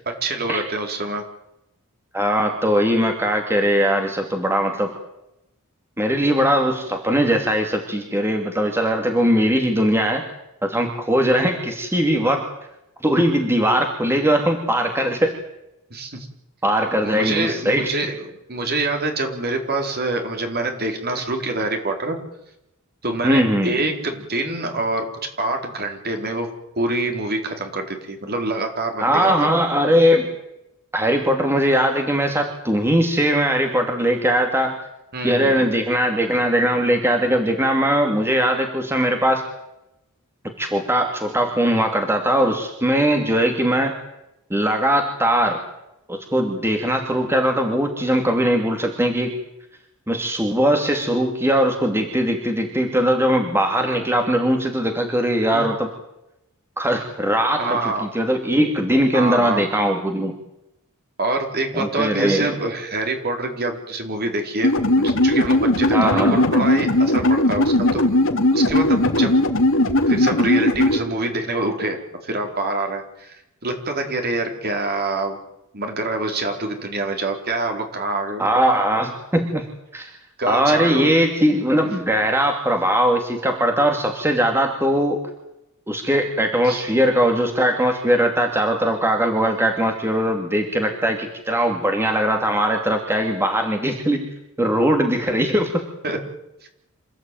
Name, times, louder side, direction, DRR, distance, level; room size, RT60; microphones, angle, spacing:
voice 1, 0.1-1.2 15.9-16.3 17.0-22.2 23.0-25.1 25.4-29.5 35.1-35.7 55.5-55.7 57.6-58.1 59.1-59.7 61.2-68.0 68.5-69.4 70.1-75.4 75.7-78.5 80.4-81.1 86.6-86.9 96.0-96.2, right 2 dB, 45° right, 4 dB, 4.3 m, -26 dB
voice 2, 2.1-4.9 6.0-10.3 10.6-12.5 13.0-15.3 16.6-17.9 23.2-23.7 29.0-30.3 30.9-34.8 35.2-39.4 40.6-43.9 44.5-45.6 46.1-49.3 50.1-55.9 56.8-60.4 61.7-62.6 65.9-66.4 78.4-79.6 79.9-80.1 80.5-85.3 85.9-94.3 94.6-95.8, equal, 10° right, 3 dB, 2.7 m, -20 dB
sound 1, 64.6-71.0, left 1 dB, 60° left, 3.2 m, -18 dB
27.5 x 15.5 x 9.2 m, 0.86 s
head